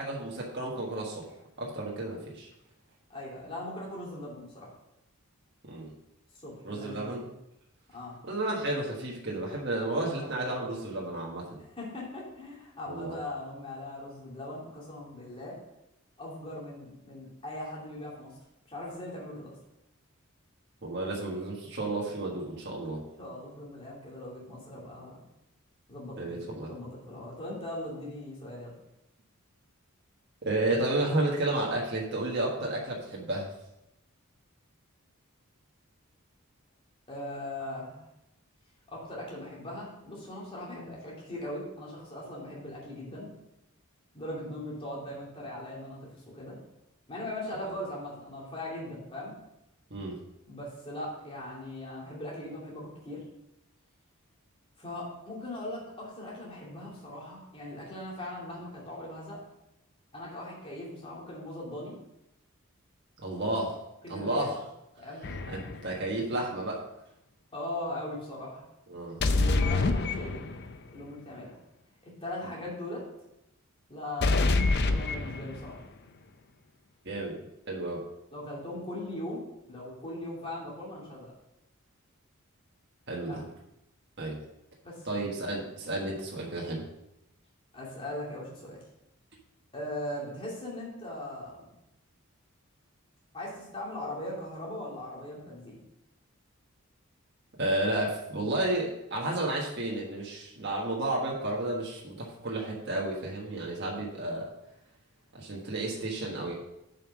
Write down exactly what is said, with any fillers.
حاجه مسكره ممكن يكون الصبح، اكتر من كده مفيش. ايوه لا ممكن اكل رز بلبن بصراحه. امم الصبح رز بلبن؟ اه رز بلبن حلو خفيف كده، بحب والله خلتني عايز اعمل رز بلبن عامه. عامة امي عليها رز بلبن قسما بالله افجر من من اي حد بيبيع في مصر، مش عارف ازاي بتعملوا كده اصلا. والله لازم ان شاء الله في مدوب ان شاء الله. ان شاء الله في يوم من الايام كده لو جيت مصر ابقى ظبط يا ريت والله. ظبطك في الحوار. طب انت يلا اديني سؤال يلا. إيه طيب احنا بنتكلم عن الاكل، انت قول لي اكتر اكله بتحبها. آه، اكتر اكله بحبها، بص انا بصراحه بحب اكلات كتير قوي، انا شخص اصلا بحب الاكل جدا لدرجه ان امي بتقعد دايما تتريق عليا ان انا طفس وكده، مع اني ما بعملش عليها خالص عامه، انا رفيع جدا فاهم. امم بس لا يعني انا بحب الاكل جدا، بحب اكل كتير. فممكن اقول لك اكتر اكله بحبها بصراحه، يعني الاكله اللي انا فعلا مهما كانت عمري ما هزهق، انا كواحد كيف بصراحه ممكن الموزه الضاني. الله الله، انت كيف لحمه بقى. اه قوي بصراحه. امم اللي امي بتعملها الثلاث حاجات دولت لا بالنسبه لي بصراحه جامد حلو قوي. لو كلتهم كل يوم، لو كل يوم فعلا باكلهم انا مش هزهق. حلو ده. ايوه بس طيب اسال اسالني انت سؤال كده حلو. اسالك يا باشا سؤال. أه بتحس ان انت عايز تستعمل عربيه كهرباء ولا عربيه بنزين؟ آه لا والله على حسب انا عايش فين، لان مش موضوع العربيه الكهرباء ده مش متاح في كل حته قوي فاهم، يعني ساعات بيبقى عشان تلاقي ستيشن او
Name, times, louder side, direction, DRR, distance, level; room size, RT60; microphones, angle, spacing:
voice 1, 0.0-2.5 5.7-5.9 6.6-7.3 8.2-11.4 12.9-13.1 20.8-23.0 26.2-26.7 30.4-33.5 49.9-50.1 63.2-63.8 64.1-64.6 65.5-66.8 68.9-69.2 77.0-77.4 77.7-78.0 83.1-83.4 84.2-84.4 85.0-86.9 97.6-104.5 105.3-106.5, right 2 dB, 50° right, -3 dB, 1.5 m, -32 dB
voice 2, 3.1-4.7 6.4-7.3 7.9-8.2 10.3-10.7 11.6-15.6 16.2-18.3 18.7-19.6 23.2-25.2 25.9-28.7 37.1-38.0 38.9-43.3 44.1-46.6 47.1-49.3 50.5-53.2 54.8-59.4 60.1-61.9 64.0-64.5 65.0-65.3 67.5-68.7 69.3-70.4 70.9-71.6 72.0-73.1 73.9-75.8 78.3-81.3 83.3-83.5 84.8-85.2 87.7-88.8 89.7-91.7 93.3-95.8, left 1 dB, 25° left, -4 dB, 2.6 m, -39 dB
sound 1, 65.2-65.9 69.2-70.8 74.2-75.8, left 3 dB, 50° left, 0.6 m, -27 dB
7.2 x 5.7 x 6.2 m, 0.87 s
head